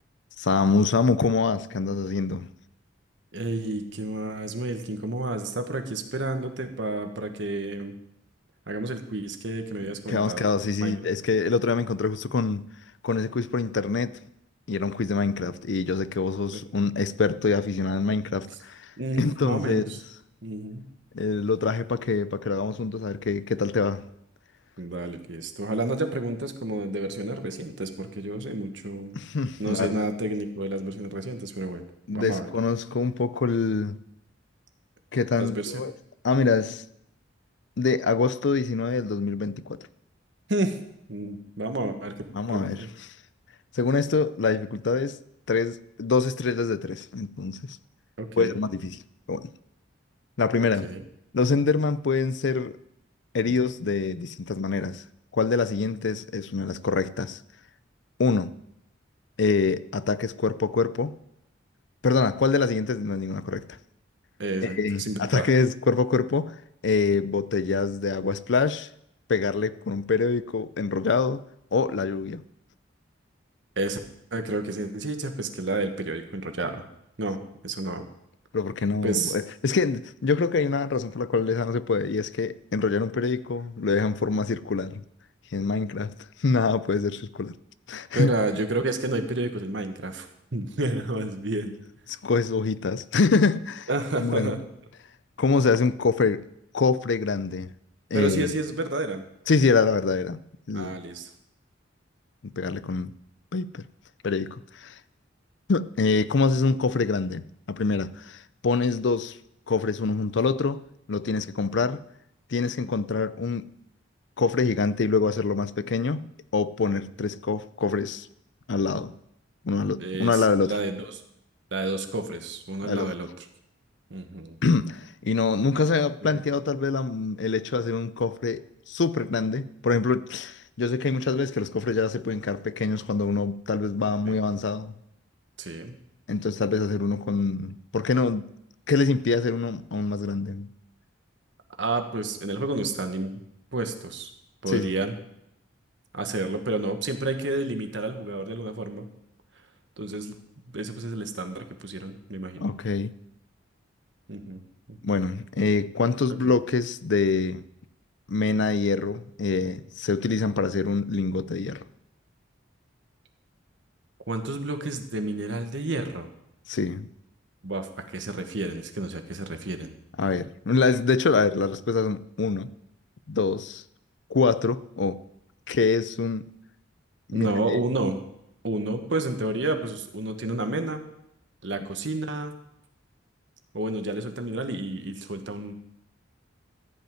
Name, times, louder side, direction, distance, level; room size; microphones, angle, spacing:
voice 1, 0.4-2.5 10.1-12.6 13.0-14.1 14.7-18.8 19.2-19.8 21.1-24.0 29.1-30.0 32.1-34.0 35.1-35.9 36.2-36.8 37.8-39.8 42.3-42.8 43.7-45.2 45.5-47.6 48.4-49.0 49.3-49.5 50.4-50.9 51.3-52.8 53.3-55.0 55.3-57.4 58.2-58.5 59.4-61.1 62.0-63.6 64.6-66.5 66.8-68.9 69.3-71.4 71.7-72.4 78.5-85.0 85.5-87.5 87.9-88.3 92.2-93.9 94.2-94.5 95.4-96.4 96.7-97.7 98.1-98.5 99.5-100.4 100.7-101.0 102.6-103.1 103.5-103.8 104.2-104.9 105.7-109.4 109.7-110.8 111.1-112.0 112.5-113.7 114.4-116.3 116.5-118.3 118.7-119.1 119.6-120.8 122.8-123.1 124.6-134.9 136.3-138.4 138.9-140.7 144.7-144.9 152.6-153.1 155.0-157.6 158.3-161.8 166.7-167.1 170.2-172.7 173.3-173.8 174.3-175.2 175.7-176.4 177.3-177.5, left 4 dB, 65° left, 0.5 m, -25 dB
voice 2, 3.3-7.9 8.7-10.5 10.8-10.9 16.5-16.6 19.0-20.0 20.4-20.9 24.8-29.2 29.6-31.8 32.1-32.5 35.3-35.8 40.5-40.8 41.1-42.1 42.4-42.9 48.2-48.6 50.8-51.0 64.4-65.5 73.8-74.0 74.3-76.9 77.2-77.4 77.6-78.1 79.0-79.4 88.1-91.7 93.9-94.6 98.1-99.2 100.7-101.3 120.0-121.0 121.7-123.3 124.1-124.5 134.2-134.4 135.6-136.0 141.8-143.4 143.7-144.3 144.6-145.1 146.1-149.1 150.0-150.3 150.6-152.7 154.3-154.6 154.9-155.0 156.3-156.5 164.3-166.3 167.6-169.9 177.3-178.2 178.6-181.0 181.6-182.5 183.7-185.7, right 2 dB, 70° right, 1.4 m, -30 dB
14.5 x 5.6 x 9.2 m
head